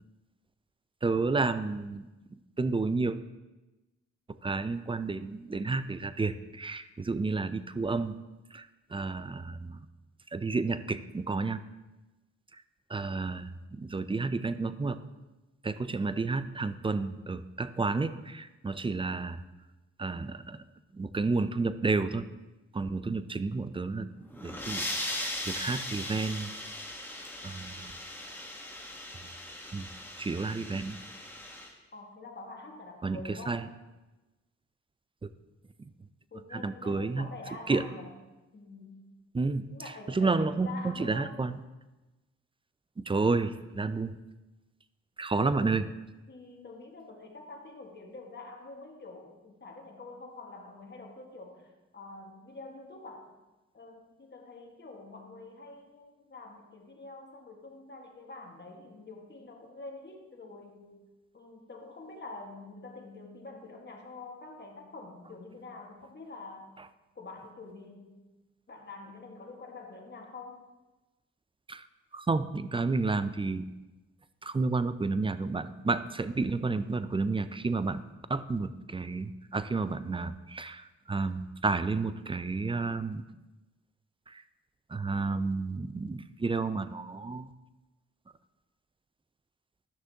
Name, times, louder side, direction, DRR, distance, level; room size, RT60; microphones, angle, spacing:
voice 1, 1.0-3.2 4.4-8.2 8.5-9.8 10.3-11.6 12.9-15.0 15.6-19.4 20.0-20.6 20.9-22.2 22.7-26.5 27.4-27.9 29.7-29.9 30.2-31.0 33.0-33.7 35.8-35.9 36.5-37.3 37.7-37.8 39.3-39.7 40.1-40.7 40.9-41.6 43.0-44.2 45.2-45.9 71.7-71.9 72.1-73.7 74.4-78.0 78.3-83.2 84.3-84.4 84.9-87.5, right 3 dB, 20° right, 13 dB, 0.4 m, -31 dB
sound 1, 24.2-31.7, left 1 dB, 5° left, 1.3 m, -39 dB
voice 2, 31.9-33.6 36.3-38.1 38.5-39.1 39.7-41.4 45.4-45.8 46.3-53.3 53.7-61.0 61.3-66.8 67.1-68.2 68.7-70.6, left 3 dB, 35° left, 1 dB, 1.7 m, -46 dB
10.5 x 6.2 x 2.9 m, 1.1 s
supercardioid pair, 50°, 29 cm